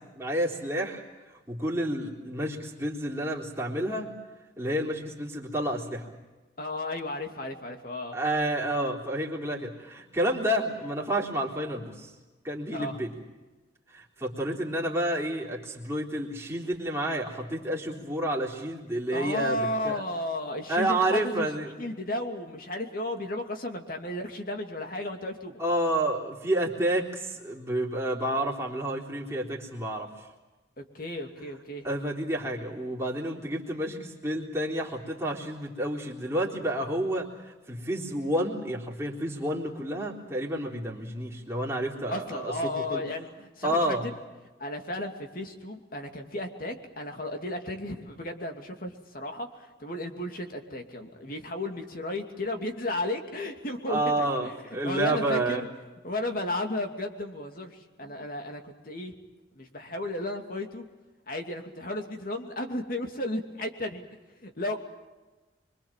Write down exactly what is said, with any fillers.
معايا سلاح، وكل الماجيك سبيلز اللي انا بستعملها اللي هي الماجيك سبيلز اللي بتطلع اسلحه. اه ايوه عارف عارف عارف اه اه اه فهي كلها كده. الكلام ده ما نفعش مع الفاينل بوس، كان بيلبني. فاضطريت ان انا بقى ايه اكسبلويت الشيلد اللي معايا، حطيت اشوف فور على الشيلد اللي هي اه الشيلد انا عارفها دي. الشيلد ده ومش عارف ايه، هو بيضربك اصلا ما بتعملكش دامج ولا حاجه وانت واقف طول. اه في اتاكس بيبقى بعرف اعملها هاي فريم، في اتاكس ما بعرفش. اوكي اوكي اوكي آه، فدي دي حاجه. وبعدين قمت جبت ماجيك سبيل تانية حطيتها على الشيلد بتقوي شيلد. دلوقتي بقى هو في الفيز واحد، يعني حرفيا فيز واحد كلها تقريبا ما بيدمجنيش لو انا عرفت اصلا. اصده اه يعني اه انا فعلا في فيس اتنين انا كان في اتاك، انا خلاص دي الاتاك دي بجد انا بشوفها الصراحه تقول البولشيت اتاك، يلا بيتحول ميتيرايت كده وبينزل عليك اه اللعبه. وانا بلعبها بجد ما بهزرش، انا انا انا كنت ايه مش بحاول ان انا فايته عادي، انا كنت بحاول سبيد ران قبل ما يوصل للحته دي. لو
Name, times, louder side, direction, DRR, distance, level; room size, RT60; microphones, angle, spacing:
voice 1, 0.1-1.0 1.5-4.1 4.6-6.1 8.1-12.1 12.4-13.2 13.9-20.0 20.7-22.0 25.6-30.3 31.8-43.0 43.6-44.1 53.9-55.6 58.0-58.2, right 1 dB, 15° right, -3 dB, 3.7 m, -30 dB
voice 2, 6.6-8.2 12.7-13.0 19.1-21.5 21.8-25.6 30.8-31.9 42.1-44.1 44.6-55.7 56.0-59.1 59.5-60.9 61.3-64.0 64.4-64.8, left 1 dB, 50° left, 4 dB, 2.7 m, -34 dB
26.0 x 23.5 x 7.5 m, 1.2 s
head